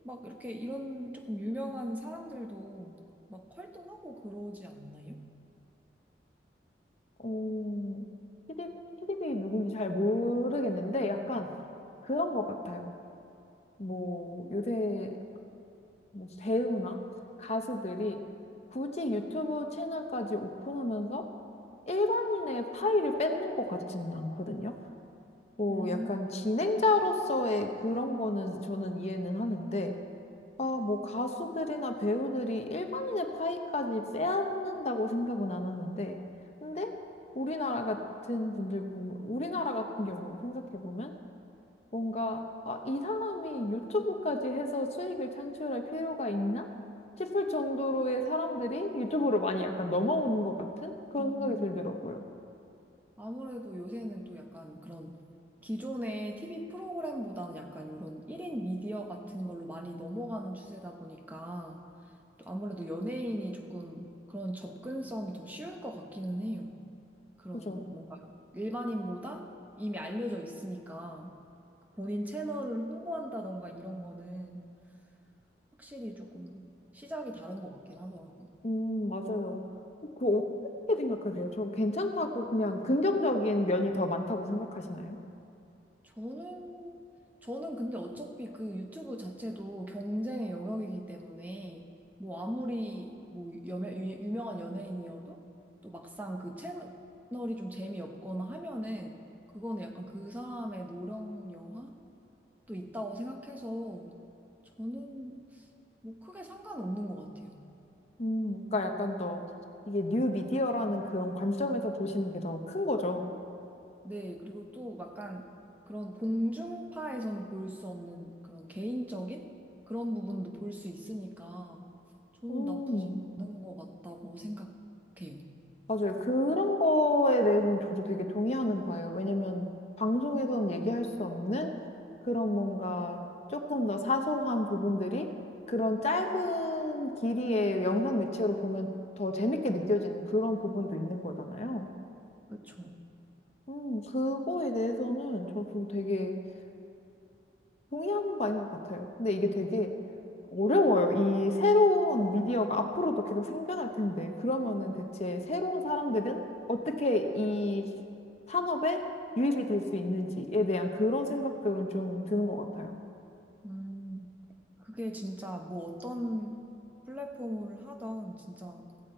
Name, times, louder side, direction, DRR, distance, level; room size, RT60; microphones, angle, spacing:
voice 1, 0.0-3.0 3.3-5.2 11.4-11.5 25.7-26.1 51.2-51.7 53.2-55.2 55.6-61.8 62.4-66.8 67.4-69.5 69.8-71.4 72.0-74.7 75.8-76.7 76.9-78.5 86.0-87.0 87.4-91.9 92.2-95.4 95.8-97.0 97.3-99.2 99.5-102.0 102.7-104.2 104.8-105.6 106.0-107.6 114.0-115.5 115.9-119.5 119.9-121.9 122.4-123.0 123.4-124.8 125.2-125.4 142.5-143.0 163.6-164.4 164.8-166.6 167.1-169.0, equal, 10° right, 3 dB, 0.8 m, -38 dB
voice 2, 7.2-8.1 8.5-8.7 9.0-11.5 12.0-12.9 13.8-15.2 16.1-17.0 17.4-18.3 18.7-21.3 21.9-24.7 25.6-30.0 30.6-36.2 36.6-36.9 37.3-41.1 41.9-46.7 47.2-52.2 67.5-67.9 78.6-79.6 80.2-85.2 108.2-109.4 109.9-113.3 122.5-123.2 125.9-129.7 130.0-131.7 132.2-133.2 133.5-135.3 135.7-141.9 143.7-146.4 147.9-149.9 150.5-156.4 156.7-157.9 158.5-159.1 159.4-163.0, left 1 dB, 35° left, 5 dB, 0.8 m, -30 dB
15.5 x 14.5 x 4.4 m, 2.7 s
head